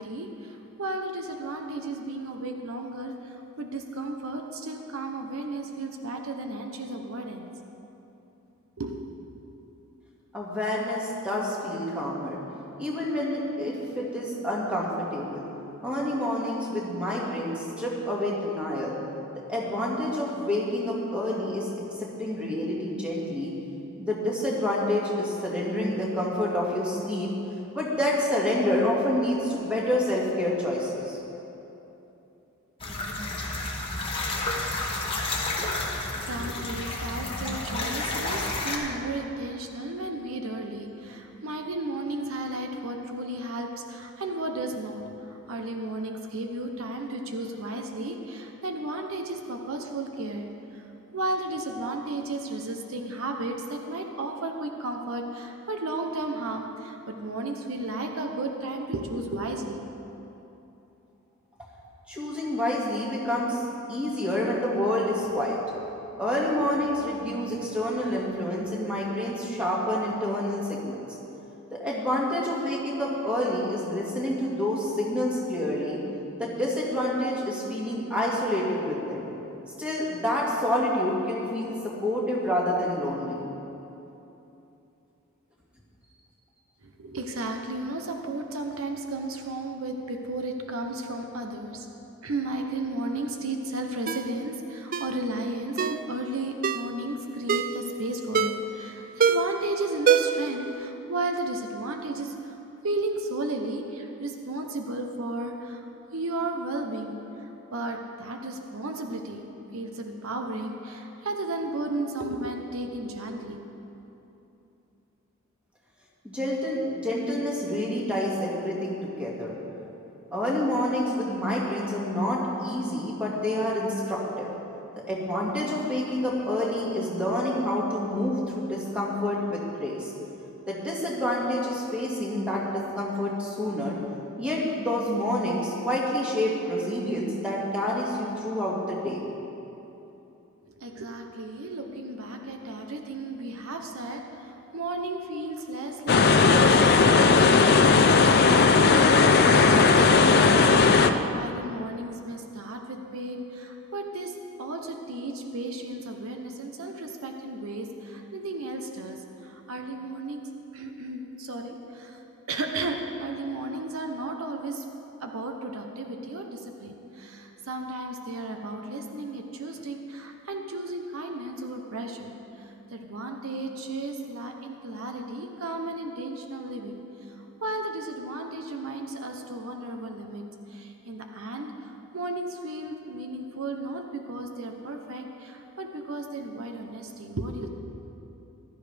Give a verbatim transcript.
While the disadvantage is being awake longer with discomfort, still calm awareness feels better than anxious avoidance. Awareness does feel calmer, even when it, if it is uncomfortable. Early mornings with migraines strip away denial. The advantage of waking up early is accepting reality gently. The disadvantage is surrendering the comfort of your sleep, but that surrender often leads to better self care choices. Some days healthcare choices feel more intentional when made early. Migraine mornings highlight what truly helps and what does not. Early mornings give you time to choose wisely. The advantage is purposeful care, while the disadvantage is resisting habits that might offer quick comfort but long term harm. But mornings feel like a good time to choose wisely. Choosing wisely becomes easier when the world is quiet. Early mornings reduce external influence and migraines sharpen internal signals. The advantage of waking up early is listening to those signals clearly. The disadvantage is feeling isolated with them. Still, that solitude can feel supportive rather than lonely. Exactly, you know, support sometimes comes from with before it comes from others. Migraine mornings teach self resilience or reliance, and early mornings create the space for it. The advantage is inner strength, while the disadvantage is feeling solely responsible for your well being. But that responsibility feels empowering rather than burdensome when taken gently. Gentle, gentleness really ties everything together. Early mornings with migraines are not easy, but they are instructive. The advantage of waking up early is learning how to move through discomfort with grace. The disadvantage is facing that discomfort sooner, yet those mornings quietly shape resilience that carries you throughout the day. Exactly, looking back at everything we have said, morning feels less like Iron mornings may start with pain, but this also teach patience, awareness, and self-respect in ways nothing else does. Early mornings, sorry, early mornings are not always about productivity or discipline. Sometimes they are about listening, adjusting, and choosing kindness over pressure. The advantages lie in clarity, calm, and intentional living, while the disadvantage reminds us to honor our limits. In the end, mornings feel meaningful not because they are perfect, but because they invite honesty. What do you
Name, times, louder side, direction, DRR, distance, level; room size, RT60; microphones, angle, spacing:
voice 1, 0.0-7.5 8.8-9.1 36.2-50.8 51.1-59.8 86.8-91.9 92.2-102.6 102.8-105.8 106.1-107.2 107.7-109.4 109.7-113.6 140.8-150.7 151.3-160.4 160.7-162.2 162.5-164.8 165.2-177.0 177.3-177.4 177.6-180.4 180.7-187.7, right 2 dB, 75° right, 4 dB, 0.8 m, -34 dB
voice 2, 10.3-12.4 12.8-15.5 15.8-19.0 19.5-21.7 22.0-23.5 24.0-27.3 27.7-31.2 62.1-63.6 63.9-65.6 66.2-71.0 71.7-76.0 76.4-79.2 79.8-83.4 116.2-119.5 120.3-124.5 125.1-130.1 130.7-134.0 134.4-139.2, left 1 dB, 5° right, -5 dB, 2.0 m, -28 dB
sound 1, 32.8-38.8, left 2 dB, 25° left, 1.4 m, -31 dB
Ringtone, 94.1-94.3 94.9-95.1 95.8-96.0 96.6-96.9 97.5-97.8 98.3-98.7 99.2-99.6 100.1-100.5 100.8-100.9, right 6 dB, 40° right, 0.4 m, -24 dB
sound 2, 146.1-151.1, left 4 dB, 50° left, 0.5 m, -17 dB
15.0 x 12.0 x 3.4 m, 2.9 s
head